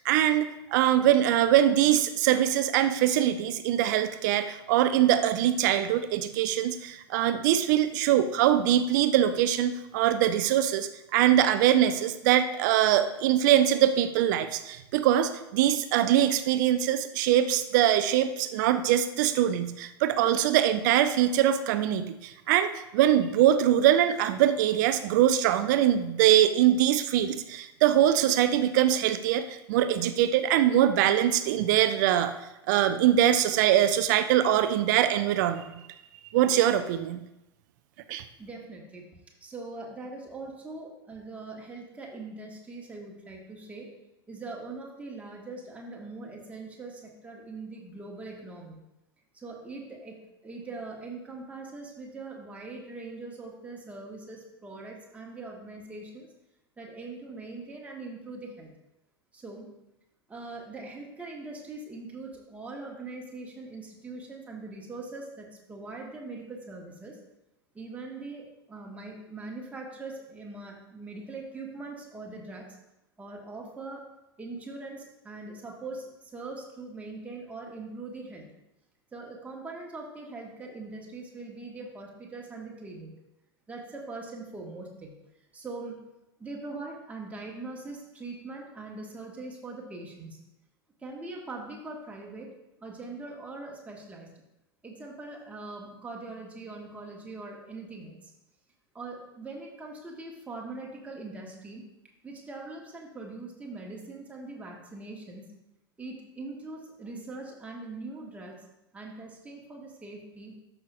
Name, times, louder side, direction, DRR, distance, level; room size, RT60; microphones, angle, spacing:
voice 1, 0.0-32.3 32.7-35.8 36.3-37.2 38.1-38.2, right 11 dB, 50° right, 10 dB, 0.5 m, -23 dB
voice 2, 38.4-39.0 39.4-43.9 44.3-48.8 49.3-56.3 56.8-58.7 59.3-59.7 60.3-67.2 67.7-72.7 73.2-74.1 74.4-78.5 79.1-83.1 83.7-85.1 85.5-86.0 86.4-90.4 91.0-92.5 92.8-94.3 94.8-98.2 98.9-101.8 102.2-105.5 106.0-108.6 108.9-110.5, right 3 dB, 10° right, -2 dB, 1.8 m, -41 dB
12.5 x 5.7 x 2.6 m, 0.90 s
figure-of-eight pair, 85°, 13 cm